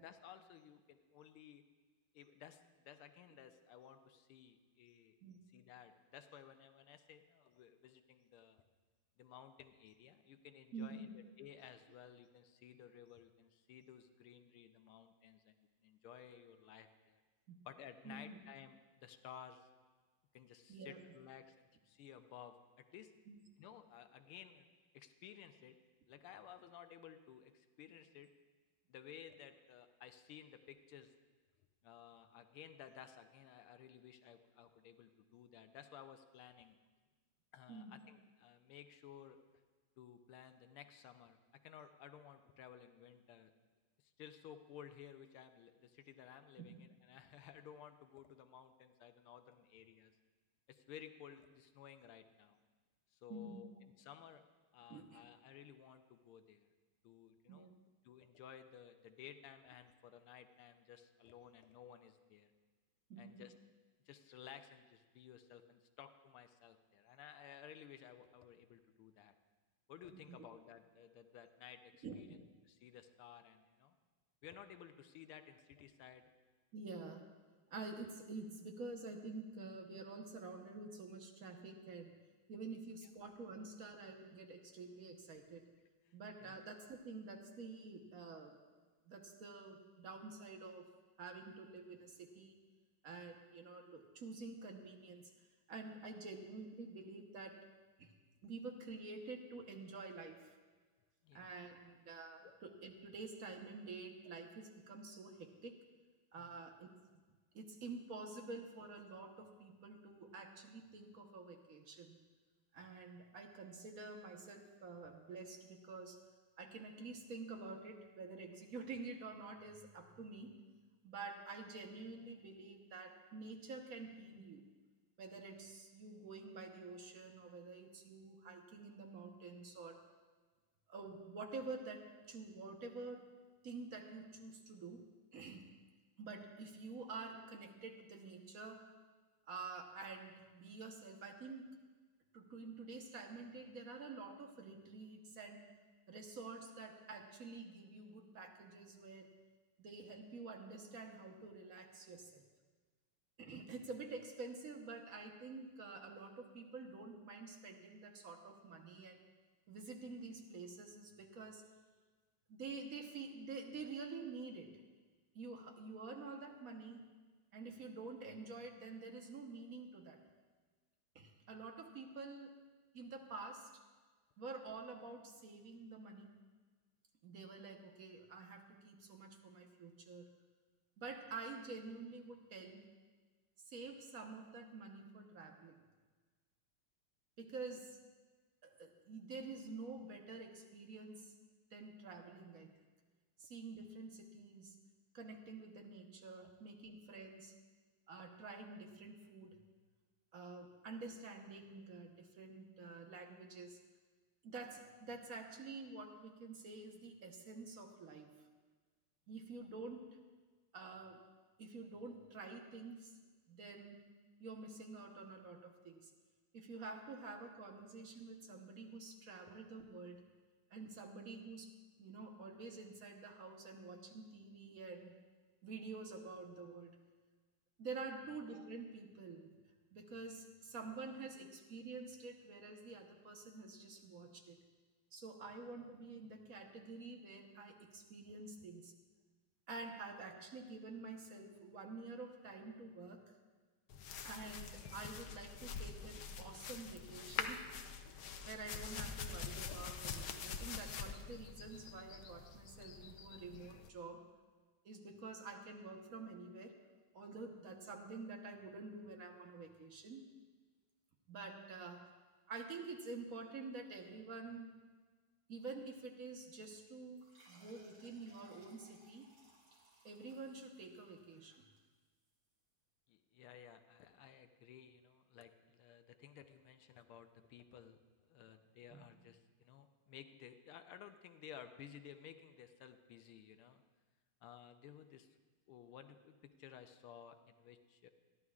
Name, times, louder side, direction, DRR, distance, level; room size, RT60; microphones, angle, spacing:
voice 1, 0.0-1.6 2.1-5.1 5.5-8.6 9.2-17.2 17.6-19.7 20.3-23.1 23.6-24.7 24.9-25.8 26.1-28.3 28.9-31.1 31.8-36.8 37.5-39.4 40.0-41.4 41.6-43.5 44.0-50.1 50.7-52.6 53.1-53.7 54.0-54.4 54.7-56.7 57.0-57.7 58.0-62.5 63.2-63.5 64.1-69.3 69.9-74.0 74.4-76.3 86.0-86.1 86.4-86.6 101.2-101.5 102.4-102.5 106.4-106.5 115.0-115.2 228.2-228.4 273.1-283.8 284.4-285.4 285.7-288.1, left 9 dB, 85° left, 9 dB, 1.6 m, -57 dB
voice 2, 10.7-11.1 17.5-17.6 18.0-18.4 20.7-21.0 23.3-23.4 37.7-38.0 46.6-46.8 53.3-53.6 54.9-55.2 57.5-57.7 63.1-63.4 70.1-70.4 72.0-72.2 76.7-77.2 77.7-82.1 82.5-85.6 86.1-88.6 89.1-90.8 91.2-92.6 93.0-95.2 95.7-97.5 98.0-98.1 98.4-100.5 101.3-105.7 106.3-106.9 107.5-112.2 112.7-116.2 116.6-120.6 121.0-124.6 125.2-130.0 130.9-133.2 133.6-135.0 135.3-135.7 136.2-138.8 139.5-141.7 142.3-145.6 146.1-149.3 149.8-152.4 153.4-159.2 159.7-161.6 162.5-164.7 165.3-167.0 167.5-170.2 171.1-172.6 172.9-173.7 174.4-176.3 177.2-180.3 181.0-182.8 183.7-185.8 187.4-188.0 188.6-191.3 191.7-192.8 193.4-194.7 195.1-197.5 198.1-199.6 200.3-203.8 204.4-208.4 209.3-210.0 210.7-211.2 211.6-213.1 213.5-214.1 214.4-216.1 216.5-220.2 220.7-221.7 222.0-225.2 225.6-226.9 227.8-229.6 229.9-234.6 235.1-238.9 239.7-243.2 244.2-247.7 248.4-254.2 254.8-256.7 257.1-260.3 261.3-262.0 262.5-264.7 265.5-269.3 270.0-271.7 278.9-279.0, right 3 dB, 50° right, 3 dB, 1.3 m, -49 dB
sound 1, 243.9-253.9, left 6 dB, 65° left, 1.2 m, -46 dB
sound 2, 267.2-272.3, right 2 dB, 85° right, 3.5 m, -67 dB
26.5 x 11.0 x 2.4 m, 1.4 s
omnidirectional pair, 2.4 m